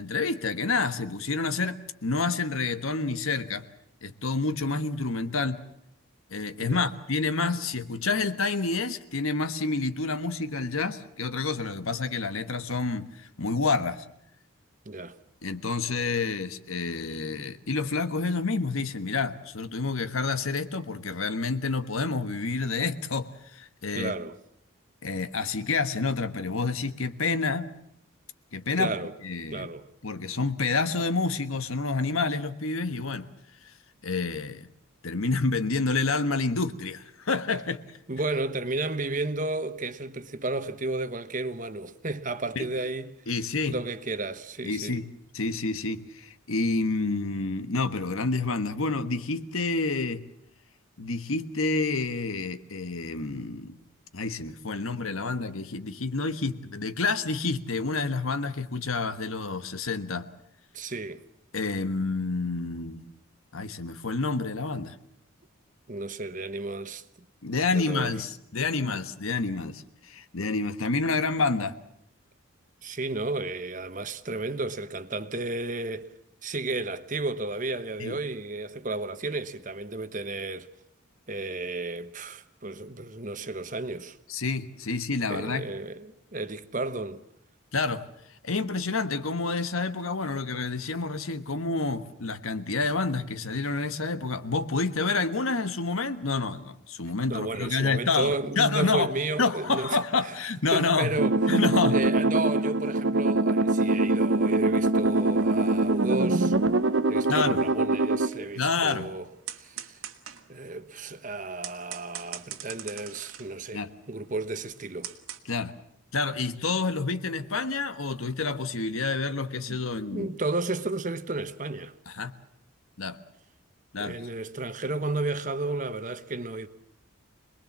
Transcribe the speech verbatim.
entrevista, que nada, se pusieron a hacer, no hacen reggaetón ni cerca, es todo mucho más instrumental. Eh, es más, tiene más, si escuchás el Tiny Desk, tiene más similitud a música al jazz que otra cosa, lo que pasa es que las letras son muy guarras. Yeah. Entonces, eh, y los flacos ellos mismos dicen, mirá, nosotros tuvimos que dejar de hacer esto porque realmente no podemos vivir de esto. Eh, claro. Eh, así que hacen otra, pero vos decís qué pena, qué pena, claro, porque, claro. porque son pedazos de músicos, son unos animales los pibes y bueno, eh, terminan vendiéndole el alma a la industria. Bueno, terminan viviendo, que es el principal objetivo de cualquier humano. A partir de ahí, y sí, lo que quieras. Sí, y sí, sí, sí, sí. Y, no, pero grandes bandas. Bueno, dijiste, dijiste, eh, ay, se me fue el nombre de la banda que dijiste, no dijiste, The Clash dijiste, una de las bandas que escuchabas de los sesenta. Sí. Eh, ay, se me fue el nombre de la banda. No sé, The Animals. The Animals, The Animals, The Animals, The Animals, también una gran banda. Sí, ¿no? Eh, además tremendos, el cantante sigue en activo todavía a día de sí. hoy, y hace colaboraciones y también debe tener, eh, pues, pues no sé, los años. Sí, sí, sí, la verdad. Eh, Eric Burdon. Claro, es impresionante cómo de esa época, bueno, lo que decíamos recién, cómo las cantidades de bandas que salieron en esa época, ¿vos pudiste ver algunas en su momento? No, no, no, su momento no, bueno, no, en su momento no, no, no, no, mío, no, no, no, pero, no. Eh, no, yo por ejemplo, sí he ido, he visto a U dos, he visto claro. a Ramones, he visto claro. eh, pues, a Pretenders, no sé, claro. grupos de ese estilo. Claro. Claro, ¿y todos los viste en España o tuviste la posibilidad de verlos, qué sé yo? En... Todos estos los he visto en España. Ajá, claro, claro. En el extranjero cuando he viajado, la verdad es que no he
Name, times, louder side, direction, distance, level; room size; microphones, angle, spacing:
voice 1, 0.0-3.7 4.0-5.6 6.3-14.0 15.4-24.1 25.0-27.7 28.5-29.0 29.2-29.7 30.0-33.3 34.0-34.7 35.0-37.8 42.5-42.7 43.3-43.8 44.6-45.1 45.3-50.2 51.0-53.7 54.1-60.3 61.5-63.0 63.5-65.0 67.4-71.7 78.0-78.2 84.3-85.6 87.7-88.0 88.4-99.1 99.4-101.1 101.5-102.0 107.3-107.6 108.6-109.1 113.7-113.9 115.5-115.7 116.1-120.3 122.1-122.3 123.0-123.2 123.9-124.2, left 3 dB, 80° left, 1.4 m, -28 dB
voice 2, 14.8-15.2 23.9-24.4 28.8-29.1 29.5-29.9 38.1-43.1 43.7-45.0 60.7-61.2 65.9-67.0 67.7-68.1 72.8-76.1 76.4-80.7 81.3-84.2 85.3-87.2 97.3-100.0 100.2-100.3 100.7-101.4 101.9-106.6 107.1-109.3 109.6-110.0 110.5-113.8 114.1-115.1 119.7-119.8 120.1-121.9 124.0-126.7, right 2 dB, 40° right, 1.1 m, -32 dB
sound 1, 101.2-108.3, right 2 dB, 60° right, 0.9 m, -23 dB
sound 2, 105.1-115.4, right 10 dB, 85° right, 2.0 m, -45 dB
26.5 x 21.0 x 7.3 m
head